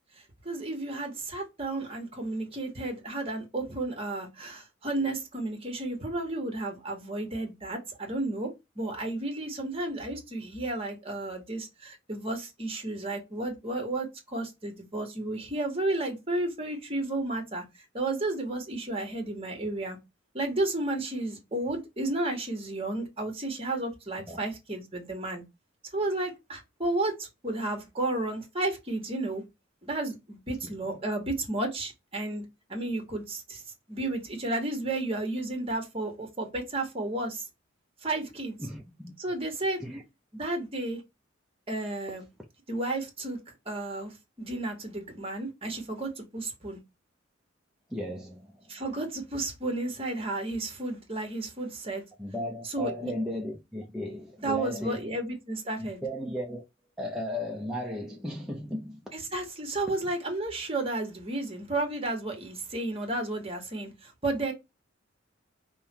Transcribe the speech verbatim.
Because if you had sat down and communicated, had an open, uh, honest communication, you probably would have avoided that. I don't know, but I really sometimes I used to hear like uh this divorce issues, like what what what caused the divorce. You will hear very like very very trivial matter. There was this divorce issue I heard in my area. Like this woman, she's old. It's not like she's young. I would say she has up to like five kids with the man. So I was like, "Ah, but what would have gone wrong? Five kids, you know, that's bit low, a bit much. And I mean, you could s- s- be with each other. This is where you are using that for for better, for worse. Five kids. So they said that day, uh, the wife took uh dinner to the man, and she forgot to put spoon. Yes. She forgot to put spoon inside her his food, like his food set. And that, So that it, ended a, a, that will I was what say, everything started. ten years uh, uh, marriage. Exactly. So I was like, I'm not sure that's the reason. Probably that's what he's saying, or that's what they are saying. But they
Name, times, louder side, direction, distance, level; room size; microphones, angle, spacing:
voice 1, 0.4-8.5 8.7-17.6 17.9-20.0 20.3-25.4 25.9-29.4 29.8-33.6 33.9-37.5 38.0-38.6 39.2-39.8 40.3-41.0 41.7-42.2 42.7-46.8 48.7-52.0 52.6-53.1 54.4-56.0 59.1-64.5, right 2 dB, 30° right, 1.4 m, -32 dB
voice 2, 38.6-39.1 39.8-40.0 47.9-48.6 52.2-55.2 55.8-56.6 57.0-59.0, left 1 dB, 5° right, 0.6 m, -35 dB
5.4 x 2.2 x 4.3 m
head